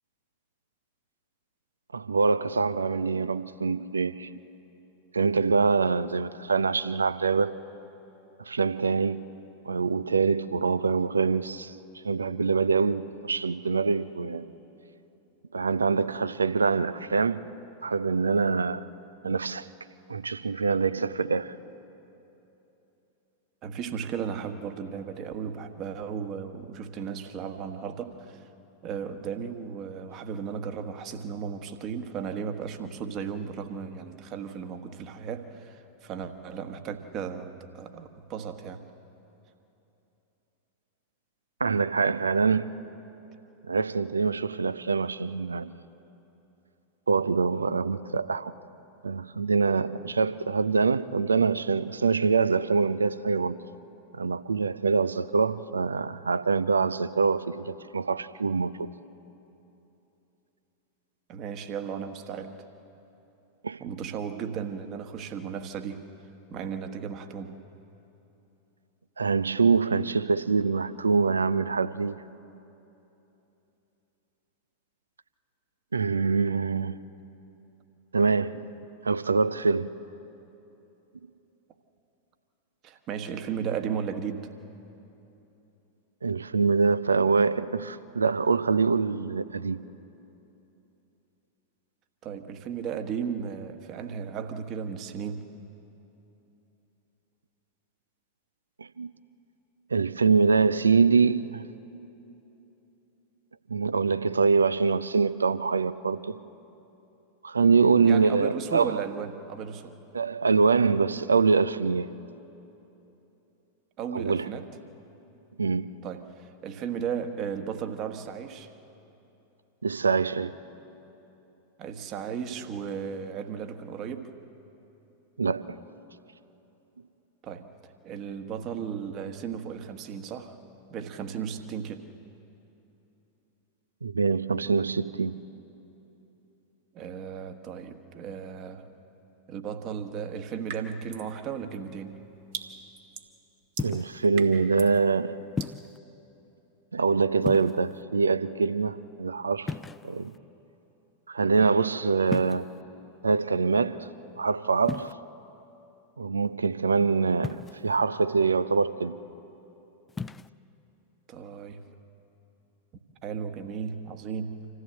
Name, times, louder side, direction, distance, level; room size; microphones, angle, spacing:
voice 1, 1.9-4.3 5.1-7.5 8.5-9.2 9.7-11.8 12.0-14.5 15.5-17.5 17.8-18.8 19.2-19.7 20.1-21.5 41.6-42.7 43.7-45.7 47.1-48.5 49.0-53.6 54.1-58.9 63.6-63.8 69.2-72.2 75.9-77.0 78.1-78.7 79.0-79.9 86.2-89.8 98.8-99.1 99.9-101.6 103.7-106.4 107.4-109.0 110.1-112.1 114.1-114.5 115.6-115.9 119.8-120.6 125.4-125.8 134.0-135.3 143.8-145.4 146.9-149.7 150.0-150.3 151.3-152.7 153.2-154.1 154.3-155.1 156.2-159.2, right 4 dB, 75° right, 0.5 m, -24 dB
voice 2, 23.6-28.5 28.8-38.9 61.3-62.7 63.8-66.0 66.5-67.6 82.8-84.5 92.2-95.4 108.0-109.9 114.0-114.7 116.0-118.7 121.8-124.3 127.4-127.7 128.0-130.6 130.9-132.1 136.9-138.9 139.5-142.2 161.3-161.8 163.2-164.7, right 7 dB, 35° right, 1.4 m, -35 dB
sound 1, 140.7-141.3 141.7-145.0 145.6-145.8, right 8 dB, 55° right, 1.3 m, -41 dB
sound 2, 143.8-144.2 145.6-146.0 147.4-148.0 149.7-150.4 152.3-152.8 154.8-155.1 157.4-158.0 160.1-160.5, left 4 dB, 15° left, 0.4 m, -35 dB
26.0 x 15.0 x 7.7 m
figure-of-eight pair, 90°, 0 cm